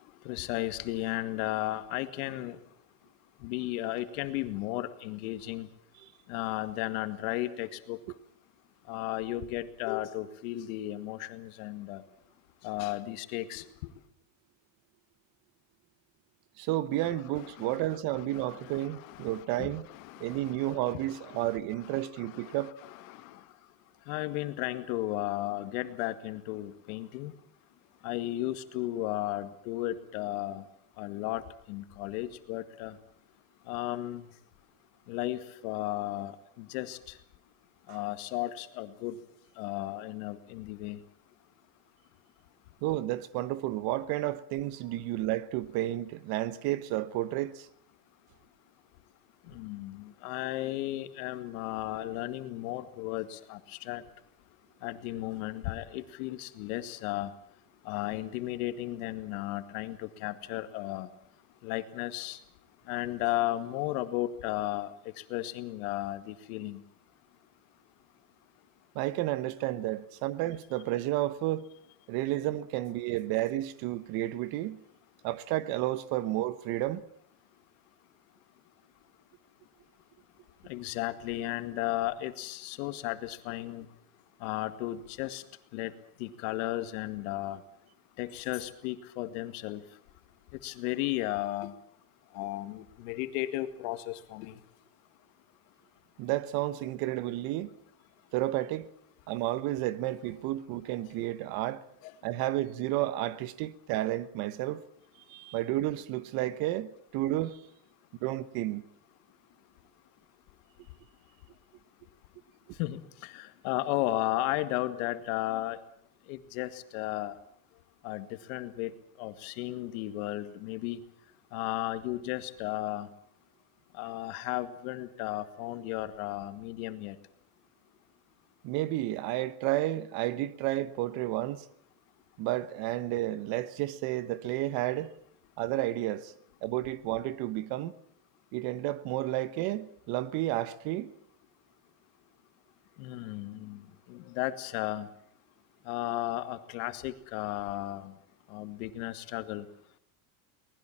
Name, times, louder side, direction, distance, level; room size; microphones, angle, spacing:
voice 1, 0.2-2.6 3.4-5.7 6.3-8.0 8.9-12.0 12.6-13.9 17.0-17.1 17.6-17.8 18.2-21.6 21.9-23.4 24.1-27.3 28.0-30.6 31.0-31.4 31.7-33.0 33.7-34.3 35.1-37.0 37.9-39.2 39.6-41.0 49.5-54.0 54.8-57.3 57.9-61.1 61.6-62.4 62.9-64.9 65.3-66.8 80.7-83.9 84.4-85.4 85.7-85.9 86.2-87.6 88.2-89.8 90.6-91.7 92.3-94.5 102.0-102.1 112.8-115.8 116.3-117.4 118.0-118.9 119.2-121.0 121.5-123.1 123.9-127.2 143.0-145.1 145.9-148.1 148.5-149.7, left 16 dB, 75° left, 2.2 m, -34 dB
voice 2, 16.6-19.9 20.2-22.8 42.8-47.7 68.9-71.7 72.1-74.8 75.2-77.0 96.2-97.8 98.3-98.9 99.3-101.8 102.2-104.8 105.3-107.6 108.2-108.9 128.6-131.7 132.4-135.1 135.6-136.3 136.6-137.9 138.5-141.1, right 15 dB, 55° right, 1.3 m, -31 dB
23.5 x 19.5 x 7.4 m
cardioid pair, 165°, 42 cm